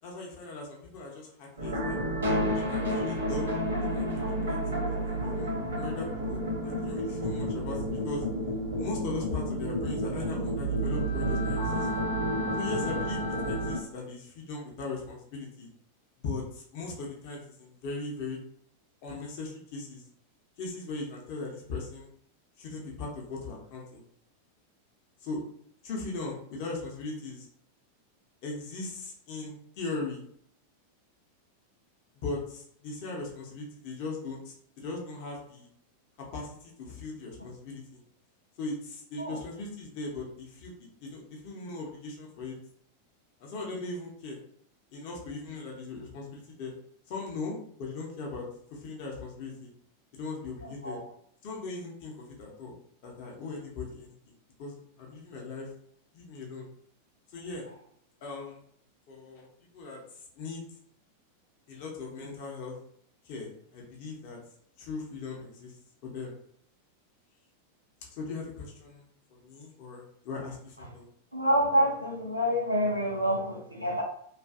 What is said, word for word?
That's why you find out that some people are just happy. Like, they can actually go to murder people and they don't really feel much about it because most of those parts of their brains are either underdeveloped or it doesn't exist. So yes, I believe it exists that is freedom without responsibility, but most of the times it's in very, very unnecessary cases. Cases where you can tell that this person shouldn't be part of what we're counting. So true freedom without responsibilities exists in theory, but they say a responsibility, they just don't they just don't have the capacity to feel the responsibility. So it's the responsibility is there, but they feel they don't they feel no obligation for it. And some of them don't even care enough to even know that there's a responsibility there. Some know, but they don't care about fulfilling that responsibility. They don't want to be obligated. Some don't even think of it at all, that I owe anybody anything because I'm living my life, leave me alone. So yeah, um, for people that need a lot of mental health care, I believe that true freedom exists for them. So do you have a question for me or do I ask you something? Well, that's very, very, very well put together.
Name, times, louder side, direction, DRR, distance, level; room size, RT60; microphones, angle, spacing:
voice 1, 0.0-2.0 2.5-3.5 3.9-4.6 5.0-5.5 5.7-8.2 8.8-11.9 12.6-15.7 16.2-18.4 19.0-20.1 20.6-22.1 22.6-24.0 25.2-25.4 25.8-27.5 28.4-30.2 32.2-35.7 36.3-38.0 38.6-40.7 41.0-42.5 43.4-44.4 44.9-46.7 47.1-49.7 50.1-51.0 51.4-52.7 53.0-54.2 54.6-55.7 56.1-56.7 57.3-57.7 58.2-58.6 59.1-59.5 59.7-60.0 60.4-60.6 61.7-62.8 63.2-64.4 64.8-65.8 66.0-66.3 68.1-71.1, left 3 dB, 45° left, -2 dB, 0.7 m, -39 dB
sound 1, 1.6-13.8, equal, 70° right, 0.8 m, -30 dB
voice 2, 71.3-74.0, equal, 90° right, -1 dB, 0.5 m, -27 dB
2.5 x 2.4 x 2.4 m, 0.67 s
figure-of-eight pair, 90°, 0 cm